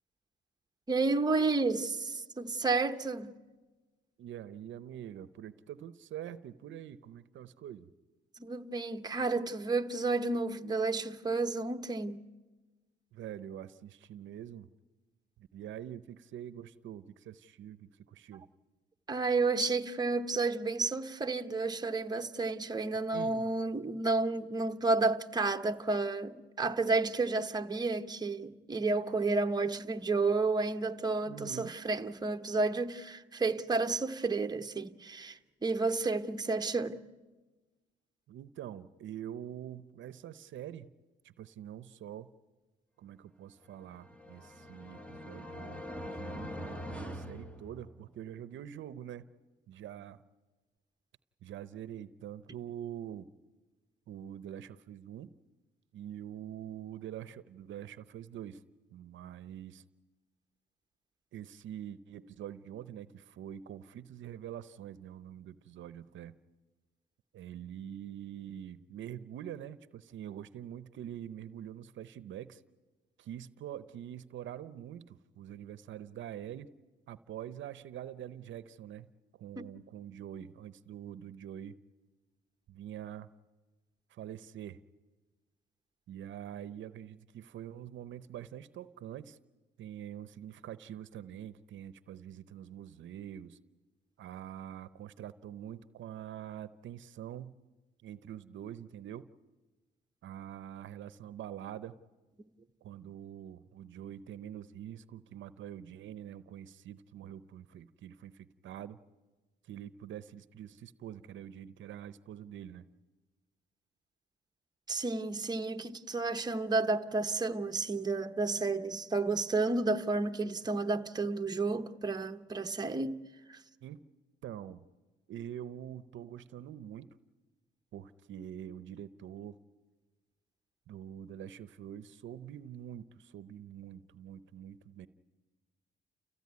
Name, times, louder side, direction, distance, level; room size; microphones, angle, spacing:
voice 1, 0.9-3.3 8.4-12.2 19.1-37.0 79.6-79.7 114.9-123.2 123.5-123.6, right 3 dB, 20° right, 1.1 m, -31 dB
voice 2, 4.2-7.9 13.1-14.7 15.4-18.4 23.1-23.5 31.2-31.7 38.3-40.9 41.2-42.3 43.0-49.3 49.7-50.2 51.4-53.3 54.1-55.3 55.9-58.6 58.9-59.8 61.3-66.3 67.3-72.6 73.2-76.7 77.1-81.8 82.7-83.3 84.1-84.8 86.1-89.4 89.8-93.6 94.2-97.6 98.0-99.3 100.2-101.9 102.8-109.0 109.6-112.9 123.8-124.1 124.4-124.8 125.3-127.2 127.9-129.6 130.9-135.1, right 10 dB, 70° right, 0.7 m, -45 dB
sound 1, 43.8-48.2, equal, 5° left, 1.5 m, -43 dB
30.0 x 15.5 x 9.5 m
cardioid pair, 90°, 20 cm